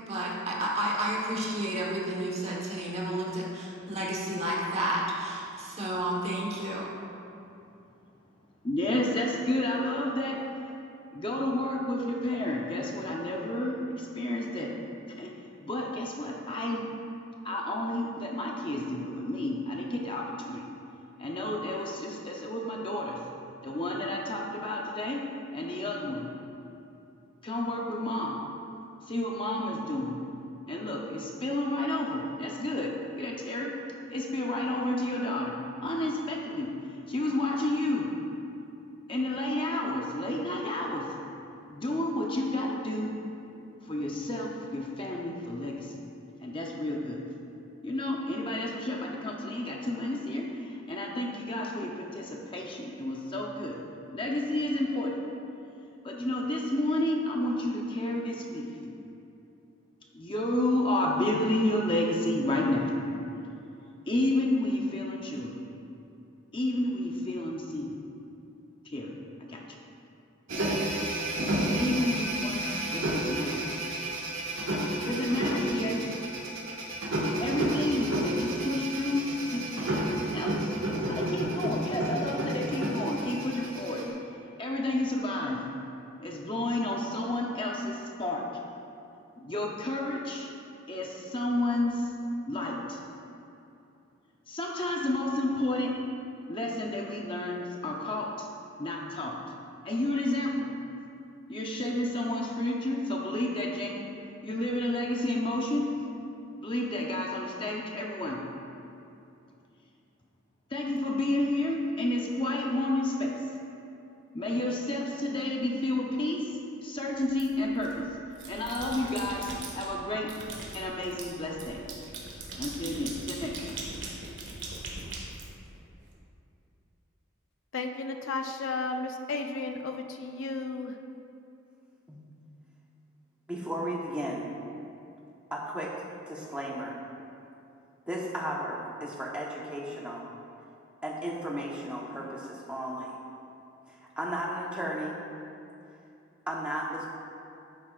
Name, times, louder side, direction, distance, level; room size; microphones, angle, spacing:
voice 1, 0.0-6.9, right 1 dB, 30° right, 1.3 m, -31 dB
voice 2, 8.6-10.4 11.1-14.7 15.2-15.3 15.6-16.9 17.4-20.7 21.2-23.2 23.6-25.2 25.5-26.3 27.4-28.4 29.1-30.1 30.7-32.9 33.2-33.7 34.1-35.5 35.8-36.7 37.1-38.1 39.1-41.0 41.7-43.1 43.9-45.9 46.4-47.2 47.8-53.8 54.1-55.2 56.0-58.9 60.1-62.9 64.1-65.5 66.5-68.0 68.8-69.1 69.5-69.6 71.7-73.6 75.0-76.0 77.4-80.7 81.0-84.0 84.6-85.6 86.2-88.4 89.4-90.5 90.9-92.1 92.5-93.0 94.5-95.9 96.5-98.5 98.8-99.3 99.8-100.7 101.5-104.0 104.4-105.8 106.6-108.4 110.7-113.3 114.3-118.0 118.5-119.5 119.7-120.3 120.7-121.8 122.6-123.8, left 1 dB, 25° left, 0.7 m, -31 dB
Scratching cello in electroacoustic music, 70.5-84.0, right 1 dB, 90° right, 1.9 m, -31 dB
sound 1, 117.4-117.9 118.3-119.9 120.3-126.0, right 3 dB, 70° right, 1.7 m, -40 dB
voice 3, 127.7-131.0, left 3 dB, 75° left, 0.6 m, -33 dB
voice 4, 133.5-134.4 135.5-135.9 136.3-136.9 138.1-140.2 141.0-143.1 143.9-145.2 146.5-147.1, equal, 5° right, 1.1 m, -35 dB
11.0 x 9.4 x 2.5 m
head